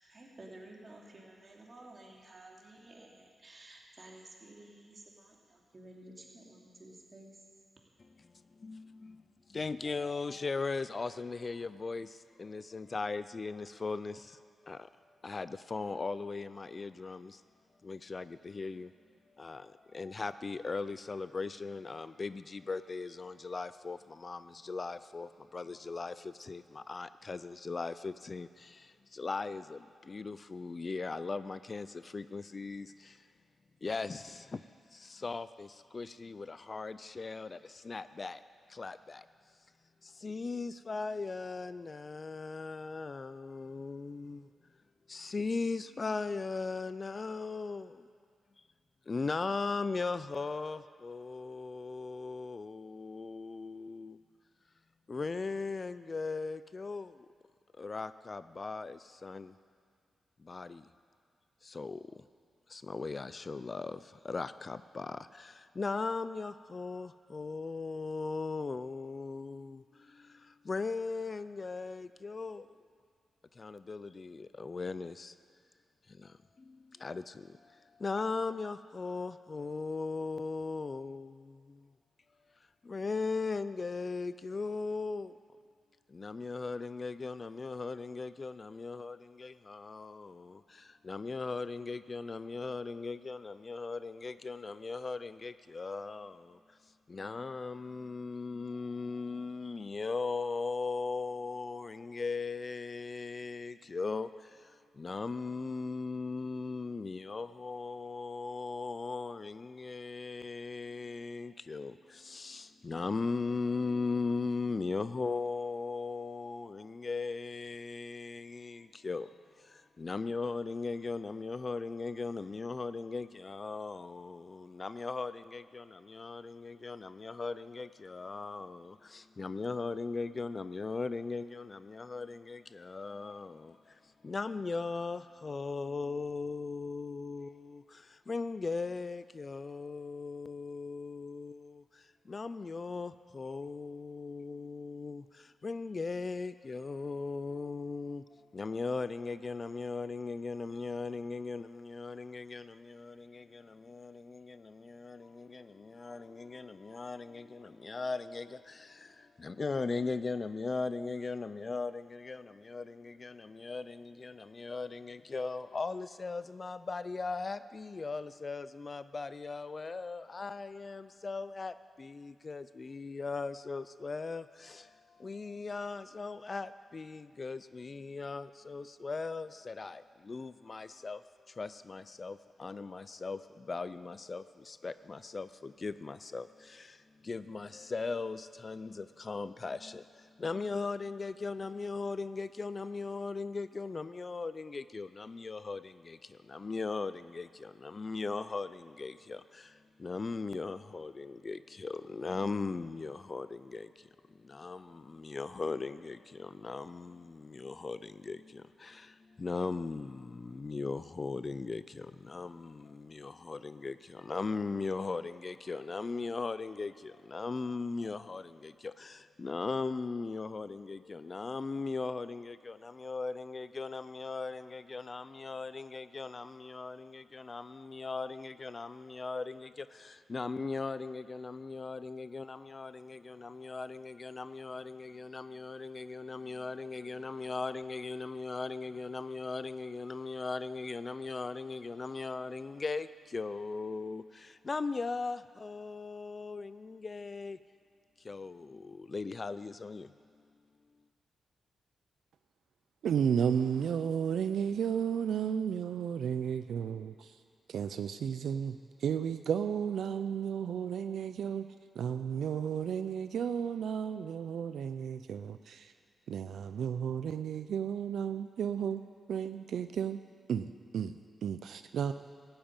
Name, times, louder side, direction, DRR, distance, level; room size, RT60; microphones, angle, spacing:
voice 1, 0.0-7.4, right 1 dB, 35° right, -1 dB, 2.8 m, -53 dB
voice 2, 8.0-9.2 9.5-14.9 15.2-17.4 17.8-18.9 19.3-33.3 33.8-34.6 34.9-38.4 38.7-39.3 40.0-44.5 45.1-48.1 48.6-48.7 49.1-54.2 55.1-57.3 57.8-59.6 60.4-60.9 61.6-62.2 62.7-72.8 73.5-75.4 76.1-81.9 82.5-85.4 86.1-247.6 248.2-250.2, left 4 dB, 40° left, 14 dB, 0.4 m, -39 dB
voice 3, 253.0-257.4 257.7-261.7 261.9-265.9 266.3-269.0 269.3-270.2 270.5-272.1, right 8 dB, 85° right, 10 dB, 0.4 m, -33 dB
15.0 x 8.8 x 8.9 m, 2.1 s
cardioid pair, 90°, 0 cm